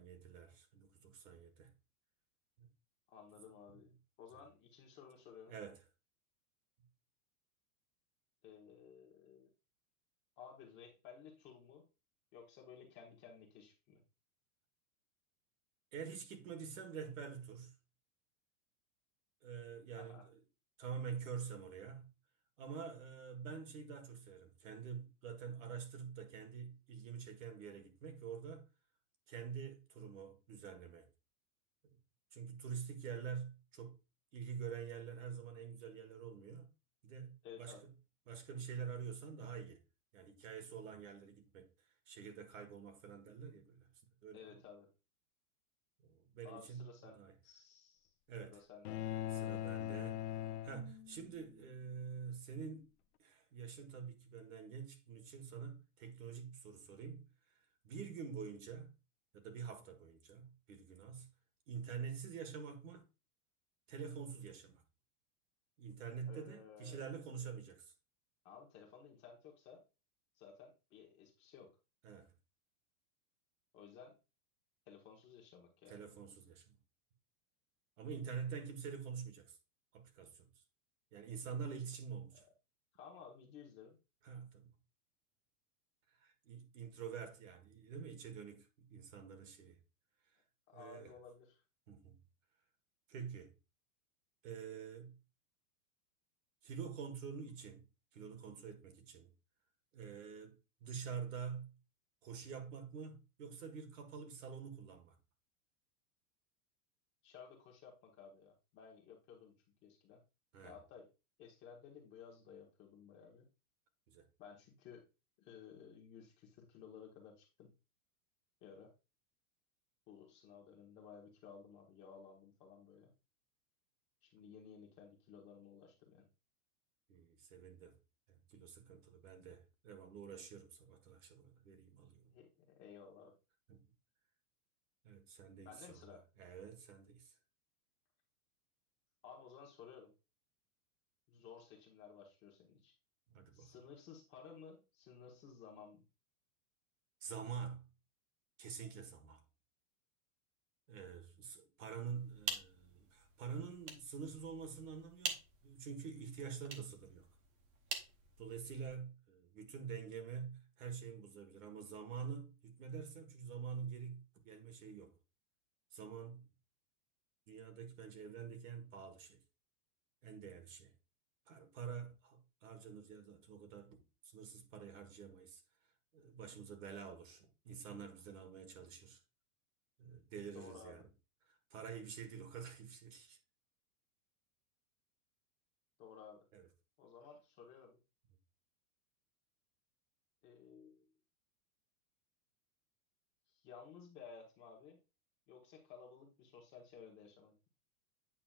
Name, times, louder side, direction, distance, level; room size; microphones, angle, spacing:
voice 1, 0.0-1.7 2.6-2.7 3.7-3.8 4.3-4.4 5.5-5.8 15.9-17.7 19.4-20.4 20.8-22.1 22.6-28.7 29.3-31.1 32.3-34.0 34.3-36.7 37.0-37.8 38.3-39.8 40.1-41.7 42.1-43.9 44.2-44.6 46.0-47.3 48.3-48.6 49.3-50.2 50.6-52.9 53.2-57.3 57.8-58.9 59.3-61.3 61.7-63.0 63.9-64.8 65.8-67.9 72.0-72.3 75.9-76.8 78.0-79.6 79.9-80.5 81.1-82.4 84.2-84.7 86.2-89.8 90.7-91.1 91.9-92.2 93.1-93.5 94.4-95.2 96.6-97.9 98.1-99.3 99.9-101.8 102.2-105.1 110.5-110.8 114.1-114.2 127.1-128.0 128.3-132.3 133.7-133.8 135.0-136.1 136.4-137.3 143.3-143.7 147.2-147.9 148.6-149.4 150.9-155.3 155.6-157.3 158.4-165.2 165.9-166.5 167.5-169.4 170.2-170.9 171.5-175.6 176.1-179.2 180.0-181.1 181.5-183.4 186.5-186.7, right 6 dB, 55° right, 1.6 m, -47 dB
voice 2, 3.1-3.9 4.2-5.5 8.4-9.5 10.4-11.8 12.3-14.0 20.0-20.2 37.4-37.9 44.3-44.9 46.4-47.2 47.4-48.1 48.4-49.0 66.3-67.3 68.4-69.8 70.4-71.7 73.7-74.1 74.9-76.0 82.9-84.0 90.7-91.6 107.2-109.5 109.8-110.2 110.6-111.1 111.4-113.4 114.4-115.1 115.4-117.7 118.6-118.9 120.1-123.1 124.2-126.3 132.3-133.3 135.6-136.2 139.2-140.1 141.3-142.9 143.5-146.0 180.5-181.0 186.0-186.4 187.0-188.0 190.4-191.1 193.5-195.0 195.5-197.5, left 7 dB, 25° left, 1.3 m, -56 dB
sound 1, 48.8-51.4, left 13 dB, 85° left, 0.8 m, -41 dB
sound 2, 152.1-159.0, right 4 dB, 25° right, 0.8 m, -47 dB
8.7 x 6.0 x 2.4 m
supercardioid pair, 175°, 44 cm